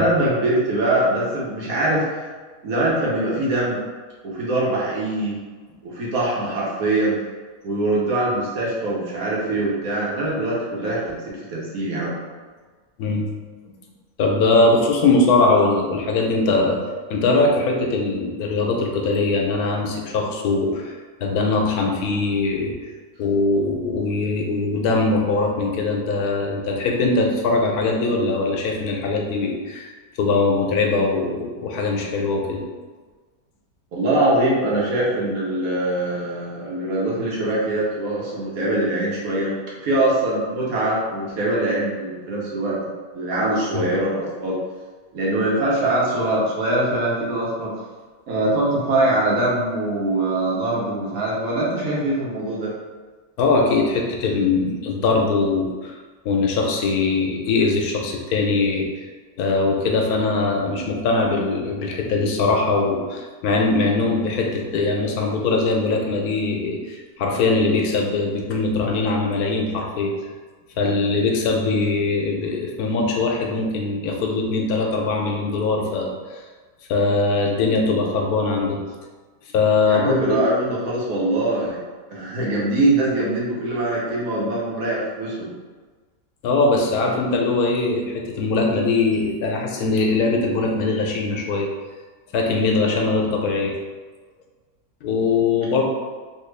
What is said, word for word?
لما كبرت بقى بس مش عارف، زمان كان بيبقى فيه دم وفيه ضرب حقيقي وفيه طحن حرفيا، ويودوه على المستشفى ومش عارف ايه وبتاع، انما دلوقتي كلها تمثيل في تمثيل يا عم. مم. طب ده بخصوص المصارعة وال- والحاجات دي، انت انت إيه رأيك في حتة ال- الرياضات القتالية، ان انا امسك شخص وابدا اطحن فيه و... و- ودم وحوارات من كده، انت انت تحب انت تتفرج على الحاجات دي، ولا ولا شايف ان الحاجات دي بتبقى متعبة و... وحاجة مش حلوة وكده؟ والله العظيم انا شايف ان ال- الرياضات اللي شبه كده بتبقى اصلا متعبه للعين شويه، فيها اصلا متعه ومتعبه للعين في نفس الوقت، للعيال الصغيره والاطفال. لانه ما ينفعش عيال صغ- صغيره شبه كده اصلا آه، تقعد تتفرج على دم وضرب ومش عارف ايه، ولا انت شايف ايه في الموضوع ده؟ اه اكيد، حتة ال- الضرب و... وان شخص ي- يأذي الشخص التاني آه، وكده، فانا مش مقتنع بال- بالحته دي الصراحه. ومع إن- مع انهم بحته يعني مثلا بطوله زي الملاكمه دي، حرفيا اللي بيكسب بيكون متراهنين على ملايين حرفيا. فاللي بيكسب بي... بي... في ماتش واحد ممكن ياخد له اتنين تلاتة اربعة مليون دولار. ف... فالدنيا بتبقى خربانه عندهم. يا عم فبرضه براءة منه خالص والله. جامدين، ناس جامدين بكل معنى الكلمه، ودماغهم رايقه في فلوسهم. اه بس عارف انت اللي هو ايه، حته الملاكمه دي انا حاسس ان لعبه الملاكمه دي غشيمه شويه، فيها كميه غشامه غير طبيعيه. وبرضه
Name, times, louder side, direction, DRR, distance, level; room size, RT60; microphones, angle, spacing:
voice 1, 0.0-2.0 2.6-3.8 4.2-5.4 5.8-7.2 7.6-12.2 33.9-39.5 39.8-42.8 43.1-44.6 45.1-47.7 48.3-52.7 79.8-81.8 82.1-85.5, right 1 dB, 70° right, -6 dB, 1.3 m, -22 dB
voice 2, 14.2-16.8 17.1-20.9 21.2-22.7 23.2-29.9 30.2-32.6 43.7-43.9 53.4-55.9 56.2-59.0 59.4-70.1 70.8-76.1 76.9-78.8 79.5-80.4 86.4-91.7 92.3-93.7 95.0-95.8, left 3 dB, 90° left, 0 dB, 1.1 m, -21 dB
3.3 x 2.4 x 3.2 m, 1.4 s
omnidirectional pair, 1.6 m